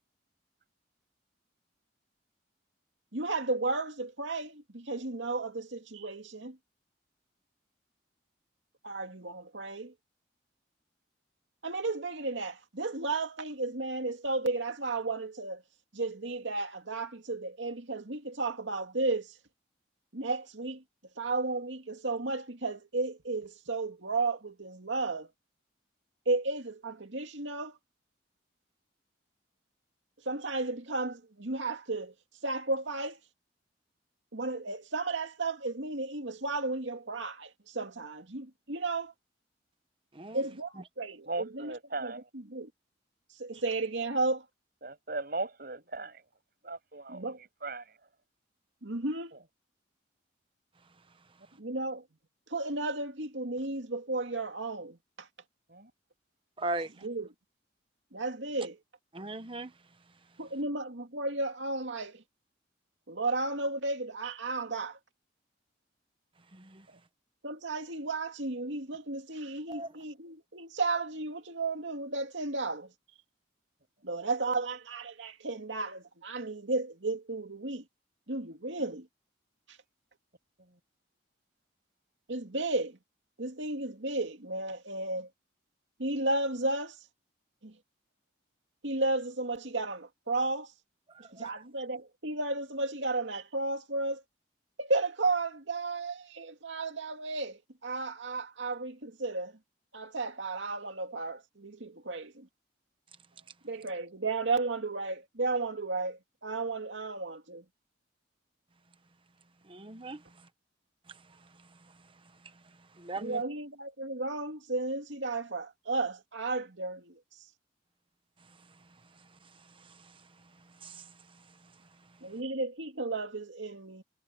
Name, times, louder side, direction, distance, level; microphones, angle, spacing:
voice 1, 3.1-6.6 8.8-9.9 11.6-15.6 15.9-19.4 20.1-20.8 21.2-25.3 26.3-27.8 30.3-32.1 32.4-33.2 34.3-39.1 40.3-42.7 43.4-44.4 47.1-47.4 48.8-49.4 51.6-52.0 52.5-55.3 57.0-57.3 58.1-58.8 60.4-62.2 63.1-65.0 67.4-72.9 74.0-77.8 78.3-79.1 79.7-79.8 82.3-83.0 83.4-85.3 86.0-87.0 87.6-87.7 88.8-90.7 91.3-94.2 94.8-99.6 99.9-102.5 103.6-107.6 113.2-117.2 122.2-124.0, right 3 dB, 75° right, 2.3 m, -33 dB
voice 2, 41.2-42.3 44.8-46.2 46.6-47.9 55.7-55.9 80.6-80.8, right 3 dB, 50° right, 7.4 m, -38 dB
voice 3, 56.6-57.1 59.1-59.7 66.5-66.8 69.7-69.9 91.1-91.5 109.7-110.2 113.0-113.4 120.8-121.1, right 2 dB, 30° right, 1.0 m, -38 dB
head